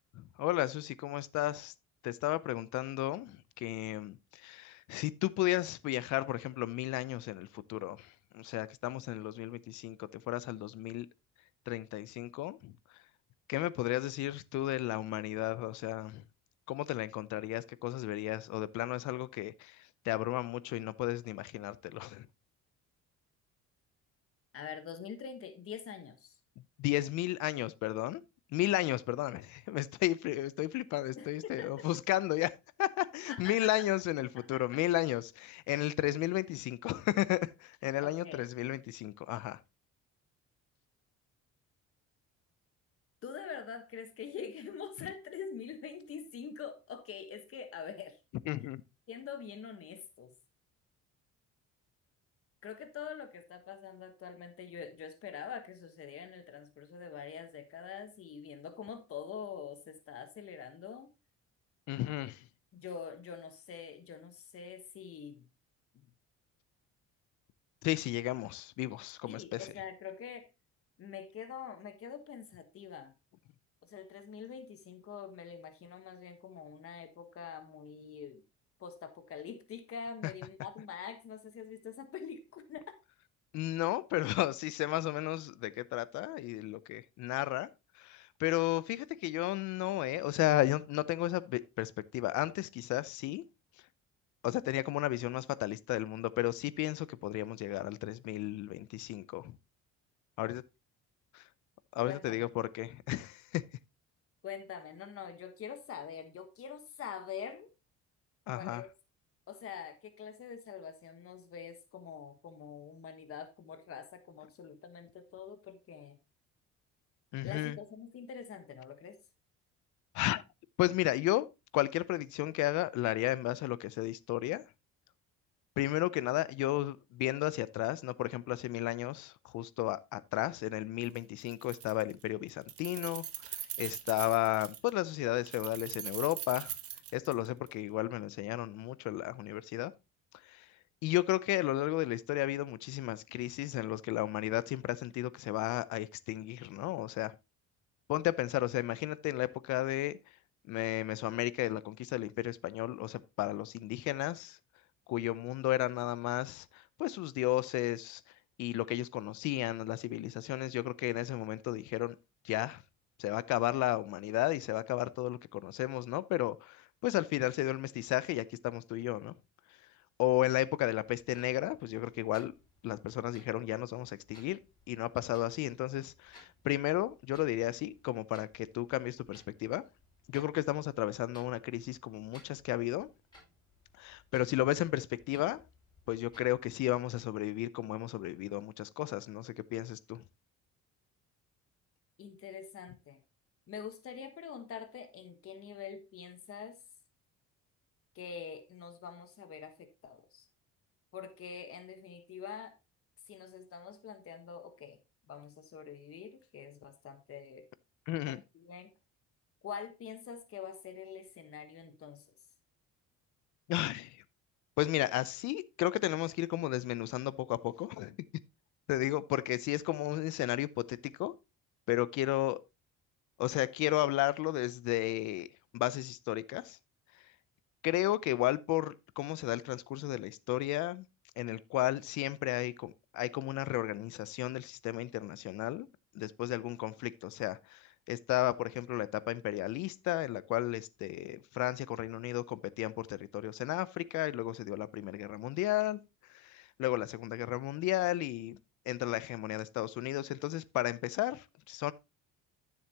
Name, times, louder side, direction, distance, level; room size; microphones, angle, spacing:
voice 1, 0.1-1.7 2.0-11.1 11.7-12.7 13.5-16.2 16.7-22.3 26.8-28.2 28.5-32.5 32.8-39.6 48.5-48.8 61.9-62.4 67.8-69.7 83.5-87.7 88.0-93.4 94.4-99.6 100.4-100.6 101.3-101.4 101.9-103.6 108.5-108.8 117.3-117.8 120.1-120.4 120.8-121.5 121.7-124.6 125.8-136.7 137.1-139.9 140.5-140.7 141.0-147.3 148.1-150.2 150.7-154.6 155.1-158.2 158.6-162.1 162.4-162.8 163.2-169.3 170.2-172.5 172.8-174.6 174.9-179.8 180.3-183.1 184.0-185.6 186.1-190.2 208.1-208.4 213.7-214.2 214.8-218.2 218.9-221.3 221.9-222.6 223.4-225.5 225.7-226.8 227.8-231.1 231.4-235.9 236.1-246.0 246.3-248.6 248.9-251.9, left 16 dB, 75° left, 0.7 m, -33 dB
voice 2, 24.5-26.3 31.1-32.2 33.3-33.7 34.4-34.6 38.0-38.4 43.2-48.2 49.1-50.3 52.6-61.1 62.7-65.5 65.9-66.1 69.2-70.5 71.0-73.1 73.8-78.4 78.8-83.0 102.1-102.4 104.4-107.7 108.5-108.9 109.5-116.2 117.4-119.2 192.2-193.2 193.7-196.8 198.1-200.5 201.1-202.8 203.3-205.0 205.3-207.6 208.2-208.9 209.6-212.3, left 7 dB, 50° left, 1.4 m, -45 dB
Keys jangling, 131.0-131.2 131.5-132.2 132.5-134.9 135.5-137.7, right 11 dB, 55° right, 1.1 m, -41 dB
Clock, 171.0-187.0, left 1 dB, 15° left, 5.8 m, -63 dB
12.5 x 7.1 x 2.9 m
cardioid pair, 125°, 29 cm